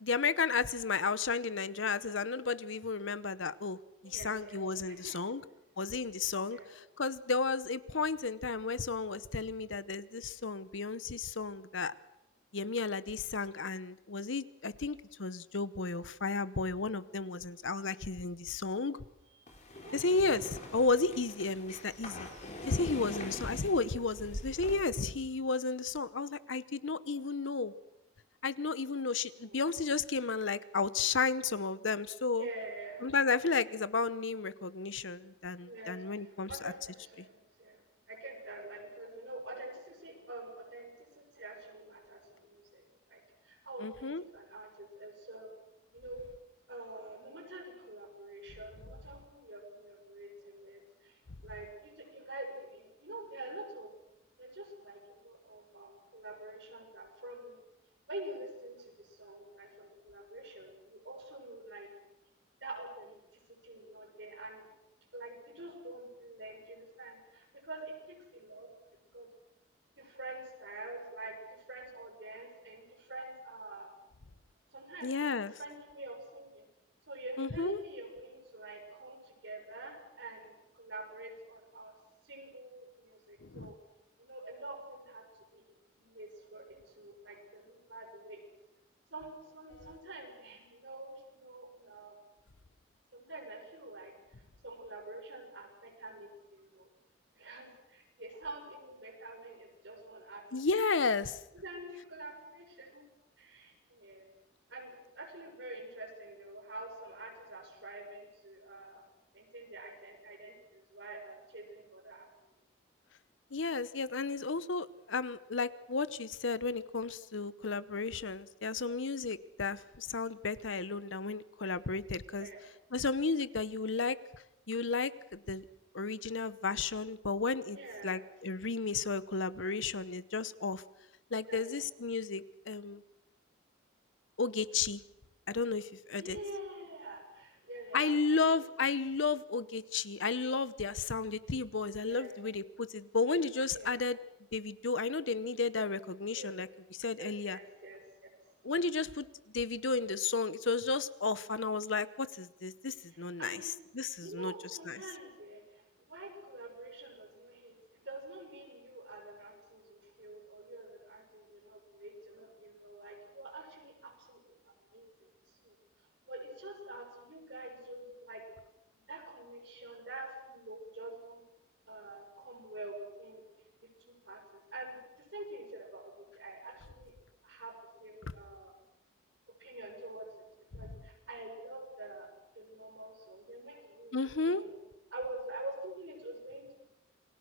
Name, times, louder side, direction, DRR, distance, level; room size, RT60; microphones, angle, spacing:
voice 1, 0.0-3.8 4.0-5.4 5.8-11.9 12.5-19.0 19.9-22.3 22.7-27.7 28.4-32.5 33.0-36.7 37.2-37.3 43.8-44.2 75.0-75.5 77.4-77.8 83.4-83.7 89.8-89.9 100.5-101.4 113.5-122.5 122.9-124.2 124.7-125.6 125.9-127.8 128.0-130.8 131.3-133.0 134.4-135.0 135.5-136.4 137.9-144.2 144.5-147.6 148.6-149.3 149.5-154.5 154.9-155.0 184.1-184.6, left 4 dB, 85° left, 16 dB, 0.9 m, -33 dB
voice 2, 4.0-5.3 6.5-6.8 19.4-20.0 29.3-29.7 32.3-33.1 35.6-37.8 38.1-45.5 45.9-46.3 46.7-53.9 54.4-57.6 58.1-61.9 62.6-63.2 63.5-64.7 65.1-68.7 69.1-69.3 70.0-73.9 74.7-76.7 77.1-81.9 82.2-83.8 84.2-85.3 85.5-88.5 89.1-92.2 93.1-96.9 97.4-100.6 101.6-103.0 103.4-104.3 104.7-109.0 109.3-112.5 122.3-122.6 127.7-128.2 131.5-131.6 136.2-138.6 142.0-142.4 143.7-144.1 146.3-146.5 147.2-148.0 153.4-153.7 154.2-165.3 165.6-165.7 166.3-168.4 169.1-171.4 171.9-173.4 174.1-177.1 177.4-178.7 179.6-180.3 180.7-182.3 182.5-184.2 184.4-184.8 185.1-186.7, right 2 dB, 70° right, 2 dB, 6.7 m, -47 dB
sound 1, 19.5-24.8, left 1 dB, 35° left, 3.8 m, -43 dB
28.5 x 21.0 x 6.5 m, 0.87 s
head